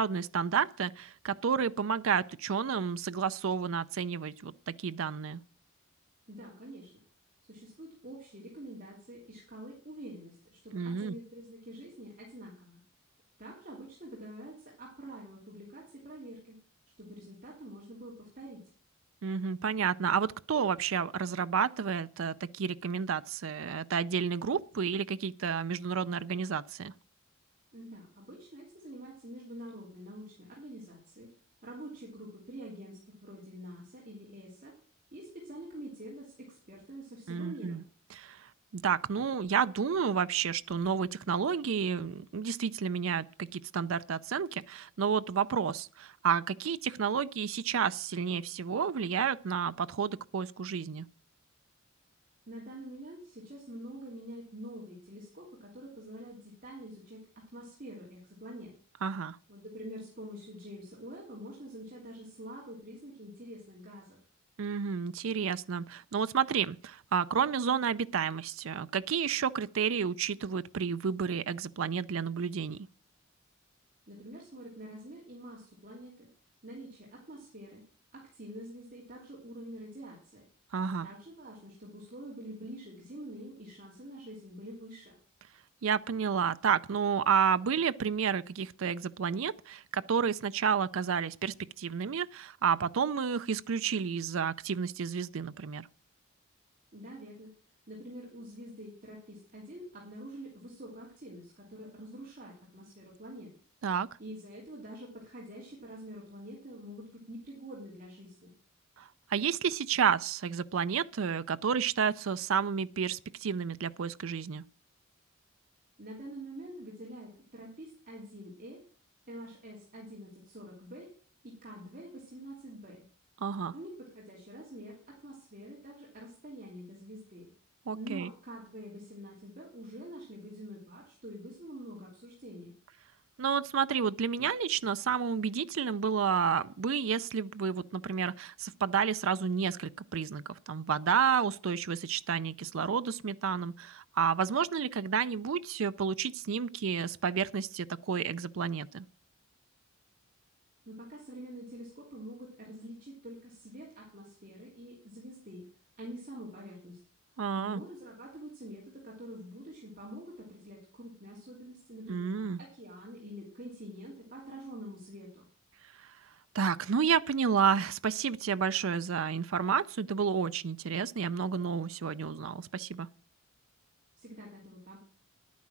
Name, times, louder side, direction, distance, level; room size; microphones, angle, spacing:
voice 1, 0.0-5.4 10.7-11.1 19.2-26.9 37.3-37.8 38.1-51.0 59.0-59.4 64.6-72.8 80.7-81.1 85.8-95.9 103.8-104.1 109.0-114.6 123.4-123.7 127.9-128.3 133.4-149.0 157.4-157.8 162.1-162.6 166.5-173.1, right 7 dB, 80° right, 0.5 m, -30 dB
voice 2, 6.3-6.9 7.4-12.8 13.4-16.6 17.0-18.7 27.7-31.3 31.6-34.8 35.1-37.8 52.5-58.7 59.5-64.2 74.1-76.3 76.6-77.8 78.1-80.5 81.0-85.2 96.9-97.5 97.9-103.5 104.2-108.5 116.0-118.8 119.3-121.1 121.4-123.0 123.7-127.5 127.9-132.7 150.9-155.7 156.0-157.0 157.6-165.5 174.2-175.0, right 1 dB, 40° right, 3.0 m, -46 dB
10.5 x 9.5 x 6.1 m
head